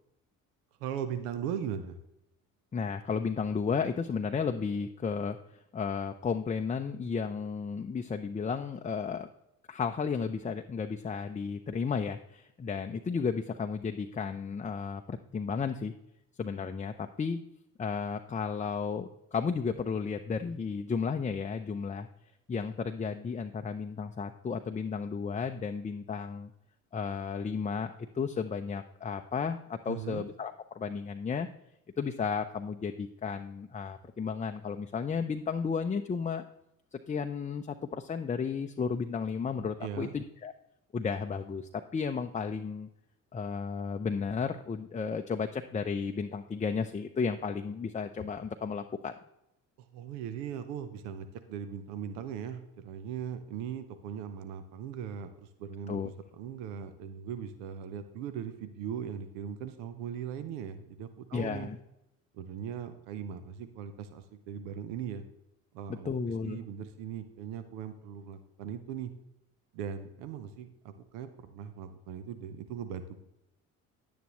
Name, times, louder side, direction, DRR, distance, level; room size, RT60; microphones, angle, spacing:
voice 1, 0.8-2.0 29.9-30.2 39.8-40.1 49.9-61.7 62.3-65.2 65.7-66.1 66.4-69.1 69.7-73.2, right 8 dB, 80° right, 10 dB, 0.9 m, -39 dB
voice 2, 2.7-5.4 5.7-9.3 9.7-15.9 16.4-17.4 17.8-22.1 22.5-26.5 26.9-31.5 32.0-36.4 36.9-40.5 40.9-42.9 43.3-49.1 55.9-56.1 61.3-61.8 65.9-66.6, left 5 dB, 20° left, 6 dB, 0.5 m, -33 dB
10.0 x 9.3 x 3.1 m, 0.84 s
hypercardioid pair, 60°, 39 cm